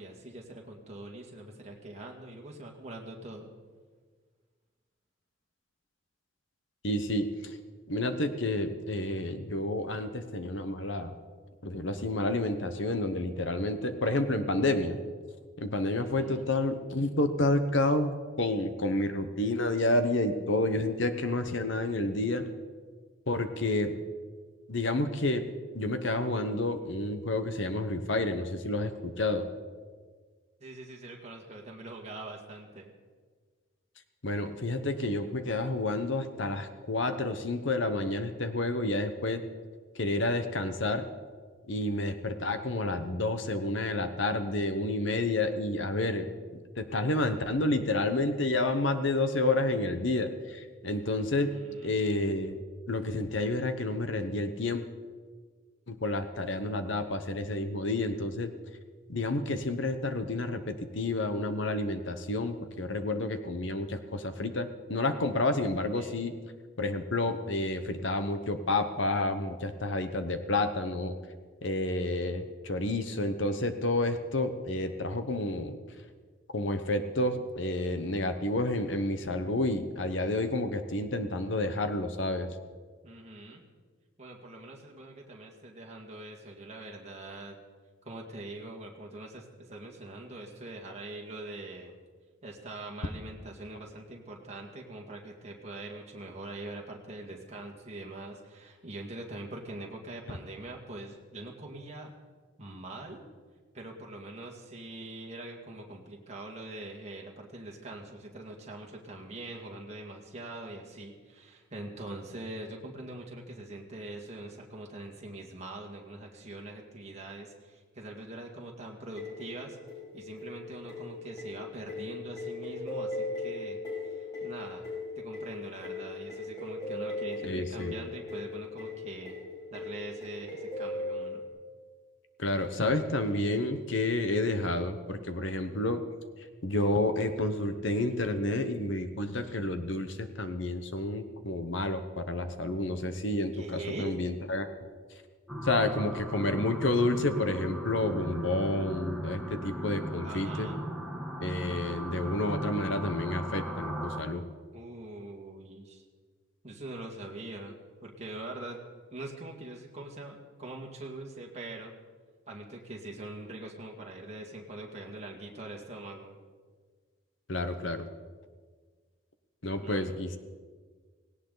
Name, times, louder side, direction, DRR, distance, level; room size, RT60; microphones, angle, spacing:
voice 1, 0.0-3.5 15.9-16.5 30.6-32.9 51.3-52.0 65.9-66.2 83.0-83.6 84.2-87.6 88.0-91.9 92.4-102.1 102.6-103.2 103.7-119.8 120.1-123.8 124.0-124.9 125.2-129.4 129.7-131.4 135.7-135.8 143.5-144.1 150.2-150.8 154.7-156.0 156.6-157.8 158.0-158.8 159.1-161.9 162.5-166.4 169.8-170.0, right 2 dB, 35° right, 0 dB, 2.0 m, -43 dB
voice 2, 6.8-7.6 7.9-11.1 11.6-15.0 15.6-22.5 23.3-24.0 24.7-25.5 25.7-29.5 34.2-39.4 39.9-41.1 41.7-51.5 51.8-52.6 52.9-54.8 55.9-58.5 59.1-66.3 66.8-71.2 71.6-75.8 76.5-82.5 127.4-127.9 132.4-136.0 136.6-144.7 145.6-150.7 151.4-154.4 167.5-168.1 169.6-170.4, left 2 dB, 70° left, 9 dB, 1.1 m, -30 dB
sound 1, 119.2-131.5, left 2 dB, 15° left, 6.3 m, -39 dB
sound 2, 145.5-154.2, equal, ahead, 1.8 m, -37 dB
18.0 x 17.5 x 4.0 m, 1.5 s
head